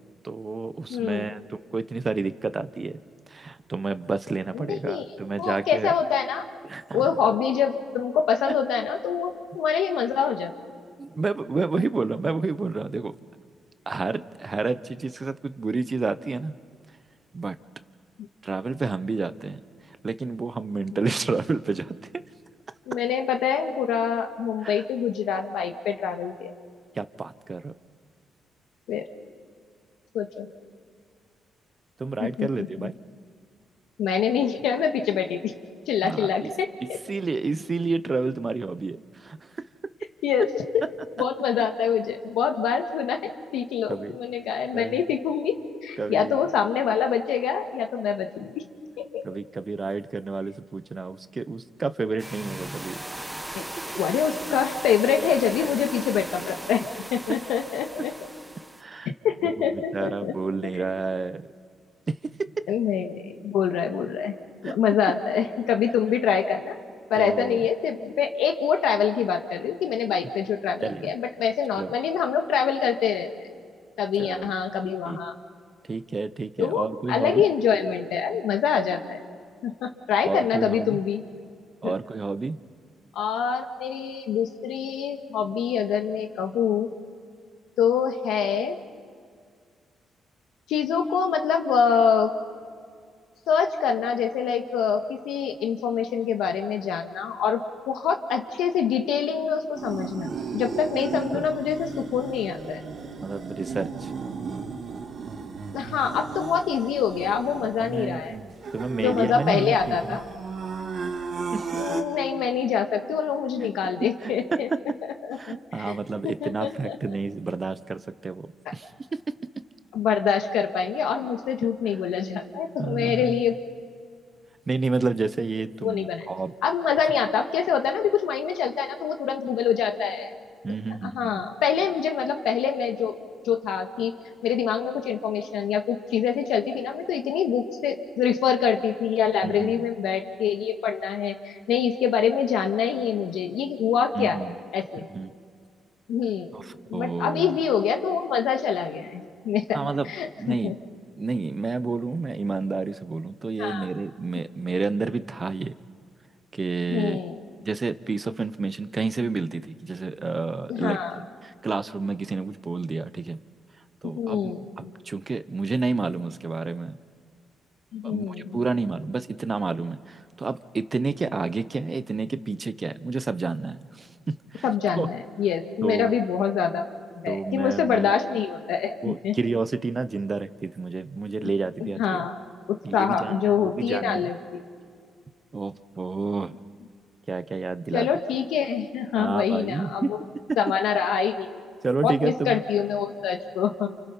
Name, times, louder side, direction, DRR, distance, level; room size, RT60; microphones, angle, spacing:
voice 1, 0.2-1.4 1.7-3.0 3.3-5.9 6.6-7.0 11.0-13.1 13.9-16.5 17.3-17.6 18.4-19.6 20.0-22.0 24.6-24.8 26.9-27.7 32.0-32.9 36.0-36.5 37.1-39.4 43.9-44.2 44.7-45.0 46.0-46.4 49.2-53.3 57.3-57.4 58.8-59.1 59.4-61.4 62.1-62.5 64.6-64.8 67.1-67.6 70.8-71.1 71.7-71.9 74.2-74.5 75.0-75.2 75.9-77.4 80.2-81.0 81.8-82.6 101.1-101.4 103.2-104.1 107.8-108.5 108.7-110.2 111.5-111.7 113.6-113.7 114.2-114.8 115.4-118.5 118.7-118.9 119.1-119.2 122.8-123.4 124.7-126.5 130.6-131.3 139.4-139.8 144.1-144.5 145.1-145.3 146.5-146.6 146.9-147.5 149.7-150.1 150.4-150.7 151.2-155.7 156.5-157.2 157.6-163.4 164.0-164.5 164.8-167.0 168.0-174.7 175.0-175.1 175.8-176.2 177.3-178.1 179.0-182.3 182.8-184.2 185.5-186.5 187.3-188.1 189.2-190.1 191.8-192.6, right 4 dB, 30° right, 13 dB, 0.9 m, -30 dB
voice 2, 0.9-1.3 4.5-5.0 5.4-6.4 6.9-10.5 20.9-21.0 22.9-26.5 28.9-29.1 30.1-30.5 32.2-32.9 34.0-35.5 35.9-37.0 40.2-40.5 40.7-40.9 41.2-45.6 45.8-48.6 49.0-49.2 53.6-53.7 54.0-58.1 59.2-60.3 60.6-60.7 62.7-64.3 64.6-66.8 67.1-73.3 74.0-75.3 76.6-79.2 79.6-81.2 81.8-81.9 83.2-86.9 87.8-88.8 90.7-92.3 93.5-102.8 105.7-108.4 109.0-110.2 111.8-114.7 115.2-115.6 115.9-116.0 116.2-117.0 119.9-123.6 125.8-126.3 126.6-130.3 131.0-133.2 133.4-134.1 134.4-144.4 144.7-145.1 146.1-146.5 146.9-149.8 150.0-150.8 153.6-153.9 156.9-157.4 160.7-161.2 164.1-164.9 167.9-168.6 174.6-176.8 177.2-179.3 181.4-181.5 181.8-182.3 182.7-184.4 187.9-190.2 190.6-191.6 192.0-193.9, left 7 dB, 90° left, 6 dB, 1.8 m, -25 dB
sound 1, 52.2-58.8, right 1 dB, 10° right, 1.2 m, -38 dB
sound 2, 99.7-112.0, right 5 dB, 60° right, 2.7 m, -34 dB
29.5 x 29.0 x 5.6 m, 2.1 s
cardioid pair, 100°, 0 cm